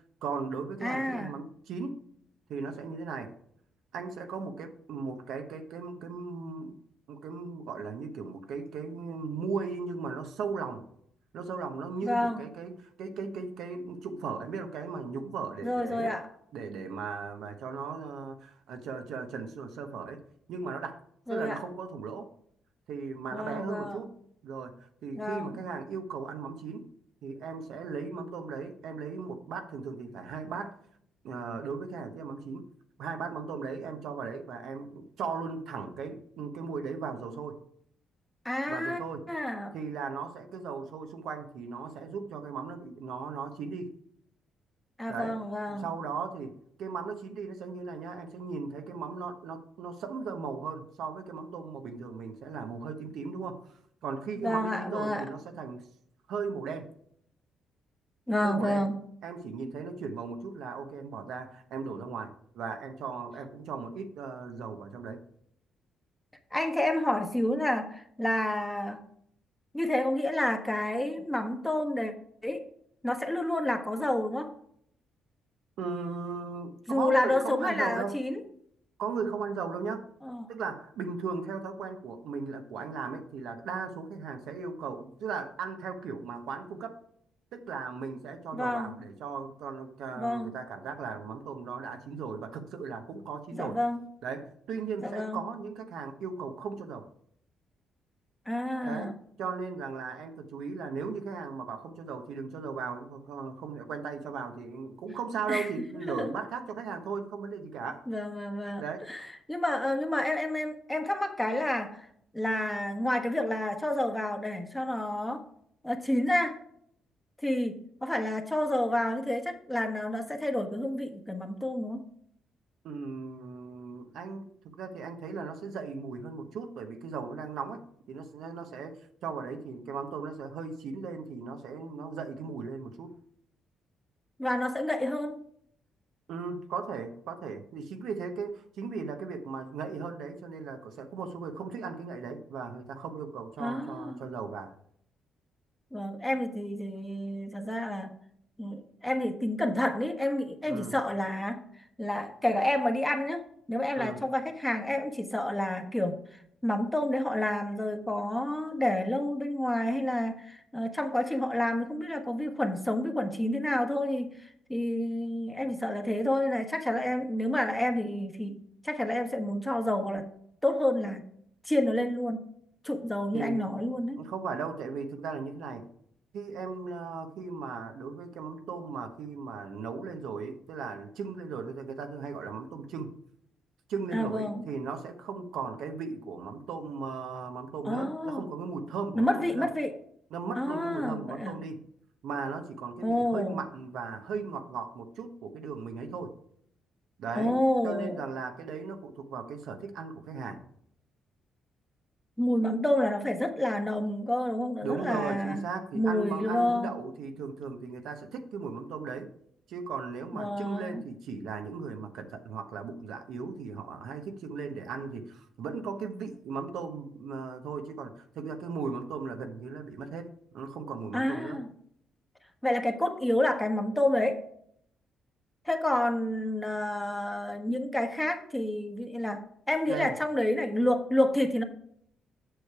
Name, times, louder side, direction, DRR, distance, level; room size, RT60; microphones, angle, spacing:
voice 1, 0.2-2.0 2.5-3.3 3.9-6.8 7.1-10.8 11.3-16.1 16.5-20.2 20.5-21.0 21.3-22.3 22.9-24.1 24.4-26.8 27.2-30.7 31.2-32.6 33.0-37.6 38.7-39.3 39.7-43.9 45.1-45.4 45.7-46.5 46.8-53.6 54.0-55.9 56.3-56.9 58.4-58.8 59.2-65.2 75.8-78.2 79.0-80.0 80.5-86.9 87.5-93.8 94.2-97.1 98.8-99.1 99.4-108.0 108.8-109.1 122.8-127.8 128.1-133.1 136.3-144.7 150.7-151.0 154.0-154.2 173.3-173.7 174.2-175.9 176.3-183.2 183.9-189.7 190.3-191.8 192.2-196.3 197.2-197.6 197.8-200.6 204.8-209.3 209.7-221.6 229.9-230.1, right 5 dB, 75° right, 6 dB, 1.0 m, -37 dB
voice 2, 0.8-1.3 12.0-12.4 15.6-16.3 21.3-21.6 23.3-24.1 25.1-25.6 38.4-39.0 39.3-39.7 45.0-45.9 54.4-55.3 58.3-58.9 66.5-69.0 69.7-72.1 72.4-72.6 73.0-74.5 76.9-78.4 80.2-80.5 88.5-88.9 90.1-90.5 93.5-94.0 95.0-95.4 98.5-99.1 105.5-105.7 106.1-106.3 108.1-108.8 109.1-112.1 112.3-115.4 115.8-116.6 117.4-122.0 134.4-135.4 143.6-144.2 145.9-148.1 148.6-151.6 152.0-153.4 153.7-168.6 168.8-170.2 170.6-171.2 171.6-172.4 172.8-174.2 184.1-184.6 187.8-188.4 189.1-189.9 190.6-191.6 193.0-193.6 197.3-198.2 202.4-205.6 205.9-206.9 210.3-211.0 221.1-221.7 222.6-224.4 225.6-231.6, left 1 dB, 10° left, 5 dB, 1.4 m, -29 dB
7.9 x 6.5 x 4.7 m, 0.67 s
cardioid pair, 90°, 0 cm